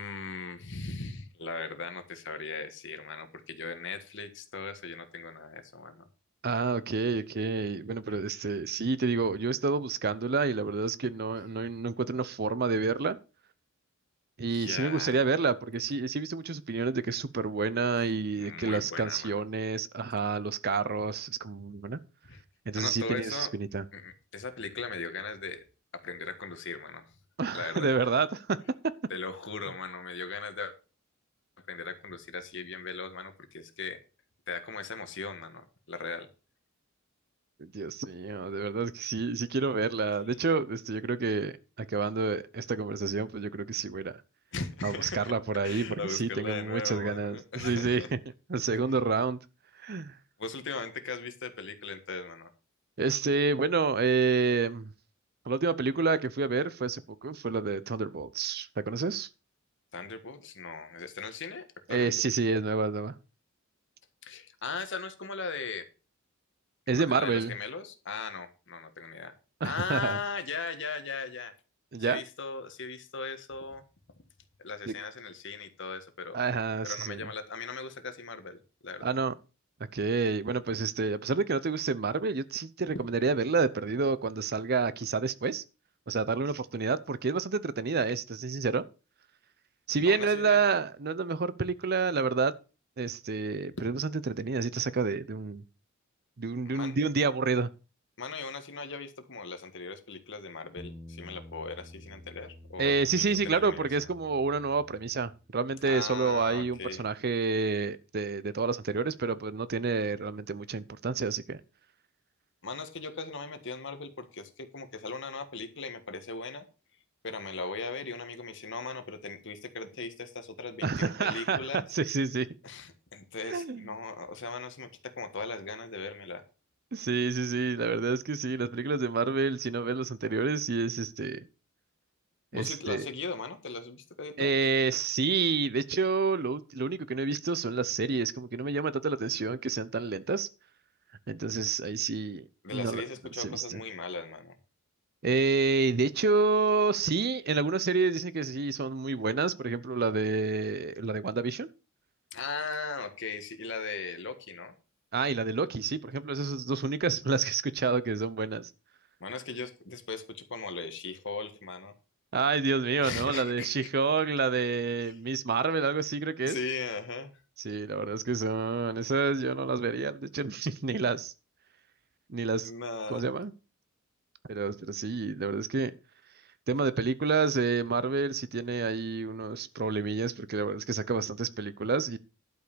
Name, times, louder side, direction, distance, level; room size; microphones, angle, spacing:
voice 1, 0.0-6.0 8.4-8.5 14.5-15.2 18.0-18.1 18.4-19.3 22.2-22.4 22.7-23.5 23.9-25.6 26.0-27.1 27.5-27.9 29.1-30.7 31.7-34.0 34.5-36.3 44.5-45.3 45.6-48.1 50.4-52.5 59.9-62.1 64.2-65.8 66.9-69.3 69.6-71.5 72.0-73.8 74.6-76.4 76.8-79.1 90.0-90.6 96.6-96.9 98.2-103.9 105.8-107.0 112.6-116.7 117.2-121.8 122.6-126.4 132.5-134.5 142.6-144.6 152.3-154.7 159.2-161.9 163.0-163.7 165.0-165.1 166.4-167.3 172.6-173.2, left 4 dB, 60° left, 1.6 m, -38 dB
voice 2, 6.4-13.2 14.4-22.0 22.7-23.8 27.4-28.6 37.6-44.2 44.8-48.0 48.5-49.4 49.8-50.2 53.0-54.9 55.5-59.3 61.9-63.1 66.9-67.5 69.6-70.2 71.9-72.2 74.9-75.0 76.3-77.3 79.0-79.3 79.9-85.6 86.1-88.8 89.9-92.5 93.0-95.6 96.4-97.7 102.8-111.6 120.8-121.6 121.9-122.5 123.5-123.9 126.9-131.5 132.5-133.1 134.4-140.5 141.3-142.4 142.7-143.0 143.3-143.8 145.2-151.7 155.1-158.7 162.3-166.6 167.6-171.3 172.3-172.7 173.1-173.5 174.5-175.9 176.7-182.2, right 4 dB, 50° right, 0.7 m, -29 dB
Bass guitar, 100.8-107.0, left 1 dB, ahead, 2.3 m, -51 dB
11.5 x 5.4 x 6.9 m
head